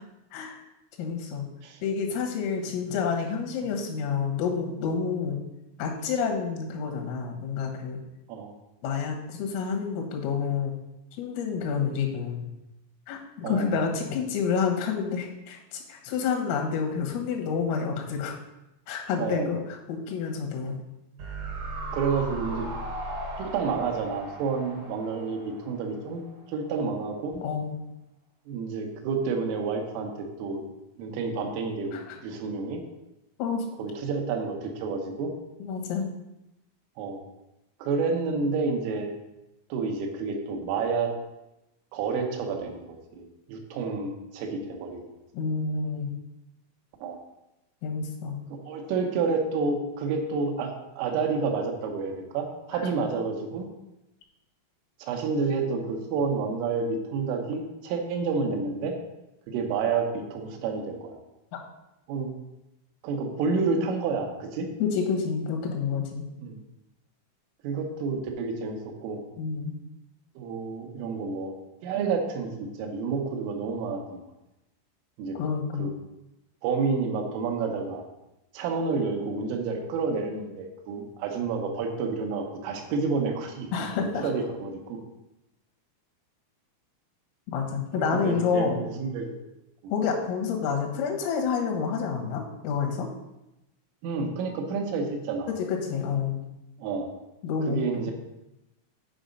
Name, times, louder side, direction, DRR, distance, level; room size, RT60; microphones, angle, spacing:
voice 1, 1.0-1.5 1.8-5.4 5.8-8.0 8.8-10.8 11.2-12.5 13.1-18.3 18.9-20.8 27.4-27.8 31.9-32.0 33.4-33.7 35.6-36.1 45.3-46.2 47.8-48.4 52.7-52.9 64.8-66.3 69.4-69.8 75.4-75.9 83.7-84.3 87.5-88.8 89.9-93.1 95.5-96.4 97.4-98.1, left 6 dB, 80° left, 1 dB, 3.9 m, -29 dB
voice 2, 19.2-19.5 21.9-22.7 23.4-26.2 26.5-27.4 28.5-30.6 31.0-32.8 33.8-35.3 37.0-37.2 37.8-39.1 39.7-41.1 41.9-45.1 47.0-47.2 48.5-53.7 55.0-58.9 59.5-61.1 62.1-62.3 63.0-64.7 66.4-66.6 67.6-69.2 70.4-71.5 71.8-74.2 75.2-75.4 75.8-75.9 76.6-78.0 78.5-85.0 87.9-89.4 94.0-95.5 96.8-97.1 97.7-98.1, right 4 dB, 80° right, 3 dB, 3.6 m, -29 dB
sound 1, 21.2-26.4 26.7-26.8, right 1 dB, 65° right, 2.0 m, -37 dB
9.0 x 5.0 x 5.2 m, 0.94 s
omnidirectional pair, 5.8 m